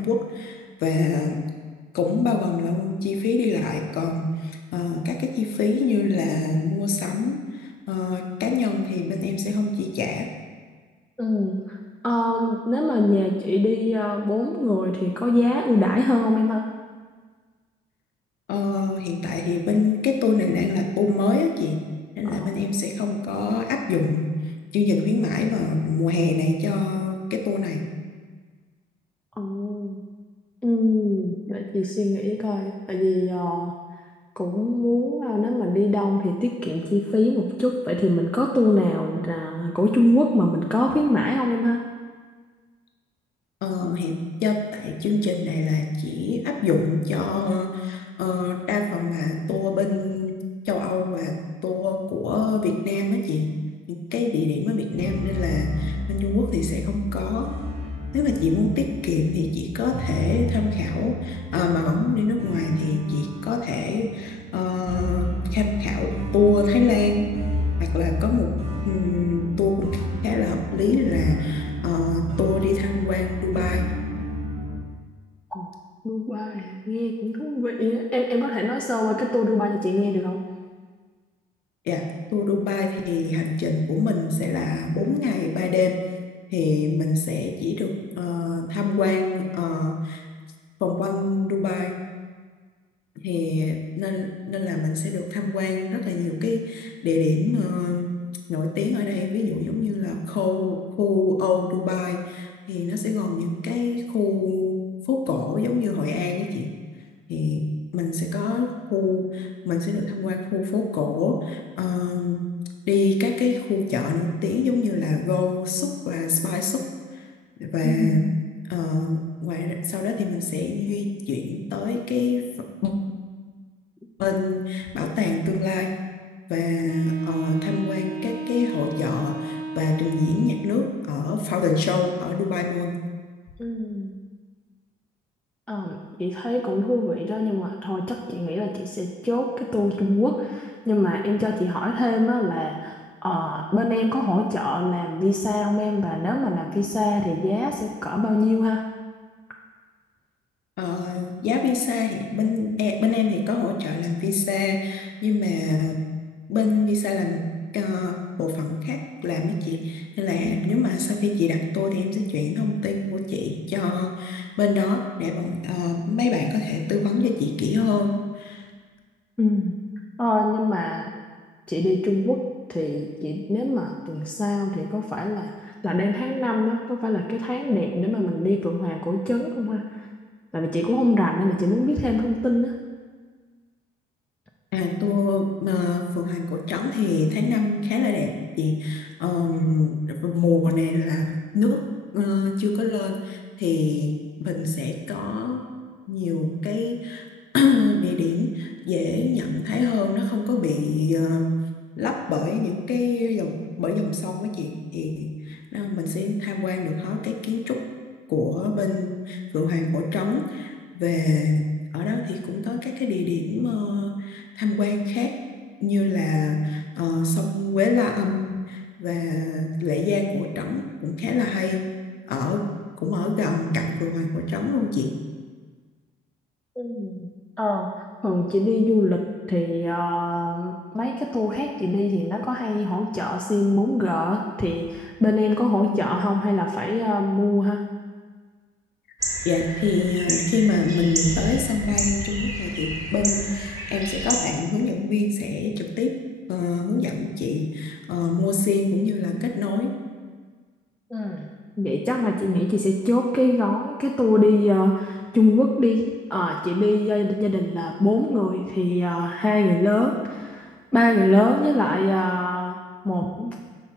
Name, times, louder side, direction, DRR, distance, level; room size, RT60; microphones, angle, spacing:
voice 1, 0.0-1.4 1.9-10.3 18.5-21.8 22.2-24.3 24.7-27.8 43.6-50.4 50.7-51.3 51.6-53.5 53.9-57.5 58.1-67.2 67.8-68.5 68.8-73.9 81.9-82.0 82.3-86.0 86.5-90.2 90.8-92.0 93.2-98.1 98.5-104.8 105.1-106.7 107.3-107.6 107.9-112.4 112.9-116.8 117.6-118.3 118.7-122.5 122.8-122.9 124.2-125.9 126.5-132.9 150.8-156.0 156.5-157.4 157.7-168.6 184.7-188.3 188.6-191.8 192.1-195.6 196.1-197.3 197.5-201.5 202.0-207.8 208.3-211.6 211.9-215.3 215.8-221.8 222.3-222.6 223.0-225.1 235.8-236.0 239.4-246.1 246.5-249.9, left 4 dB, 65° left, 3 dB, 0.6 m, -24 dB
voice 2, 11.2-11.8 12.0-16.7 22.3-22.6 29.4-30.0 30.6-33.7 34.4-41.8 75.5-75.7 76.0-80.4 117.8-118.4 133.6-134.1 135.7-148.8 160.4-160.8 169.4-169.7 170.2-171.1 171.7-172.4 172.7-180.1 180.5-182.8 226.8-227.3 227.6-227.9 228.2-229.2 229.5-237.8 251.1-251.5 251.8-256.0 256.3-262.8 263.0-263.5, left 1 dB, 5° left, -1 dB, 0.4 m, -23 dB
sound 1, 55.0-74.8, equal, 40° right, 1.0 m, -30 dB
Wind instrument woodwind instrument, 126.9-131.0, right 4 dB, 65° right, 0.8 m, -33 dB
sound 2, 239.2-244.4, right 1 dB, 20° right, 1.4 m, -29 dB
5.4 x 4.0 x 4.3 m, 1.5 s
cardioid pair, 110°, 17 cm